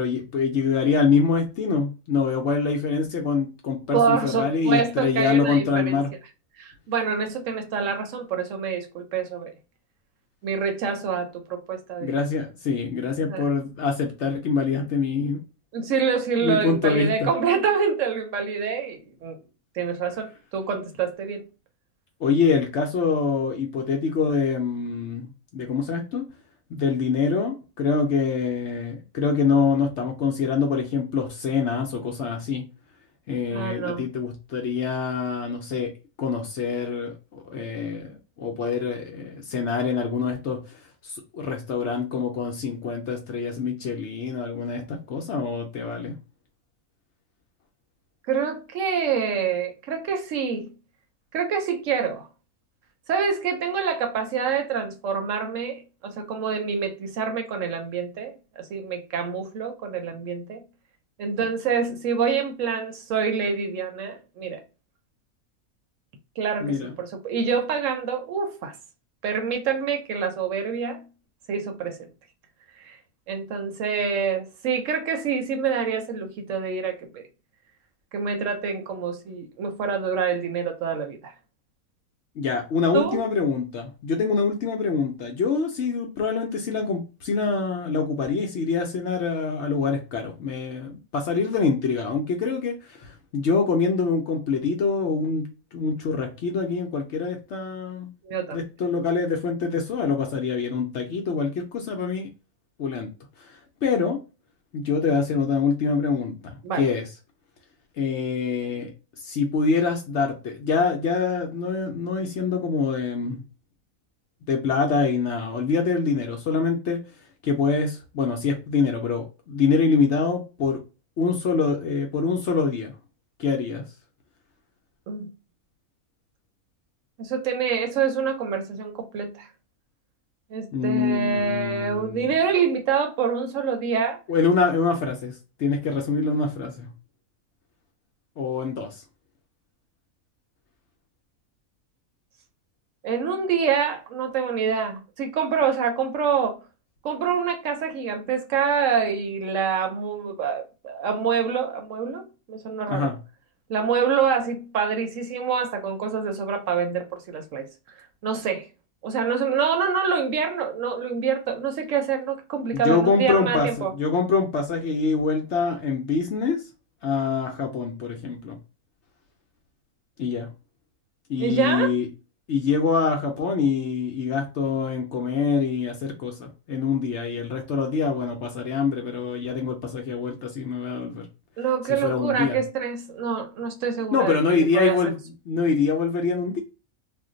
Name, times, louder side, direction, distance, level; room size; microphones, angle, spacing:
voice 1, 0.0-6.1 12.0-15.4 16.4-17.3 22.2-26.2 26.7-32.6 33.3-35.9 36.2-40.6 41.0-46.2 66.6-66.9 82.4-95.4 95.7-98.1 98.5-102.3 102.8-103.1 103.5-104.2 104.7-107.1 108.0-108.9 109.2-113.4 114.5-117.0 117.4-120.8 121.2-122.9 123.4-123.8 130.7-132.3 134.3-135.3 135.6-136.9 138.4-139.0 152.9-153.2 162.7-166.6 167.0-168.6 170.2-170.5 171.3-172.1 172.5-181.2 181.9-182.6 184.1-185.1 185.5-186.6, left 5 dB, 65° left, 0.7 m, -25 dB
voice 2, 3.9-6.0 6.6-9.5 10.4-12.2 13.3-13.5 15.7-19.4 19.7-21.4 33.5-34.1 48.3-50.7 51.3-52.3 53.1-60.6 61.2-64.6 66.4-68.8 69.2-71.0 71.5-72.1 72.8-73.0 73.3-77.2 78.1-81.3 82.9-83.2 98.2-98.6 106.6-106.8 125.1-125.3 127.2-129.5 130.5-134.2 143.0-146.6 147.0-153.1 153.7-157.7 158.0-158.7 159.0-163.9 171.4-171.9 181.6-185.0, right 6 dB, 70° right, 0.9 m, -26 dB
2.5 x 2.2 x 3.7 m
omnidirectional pair, 1.5 m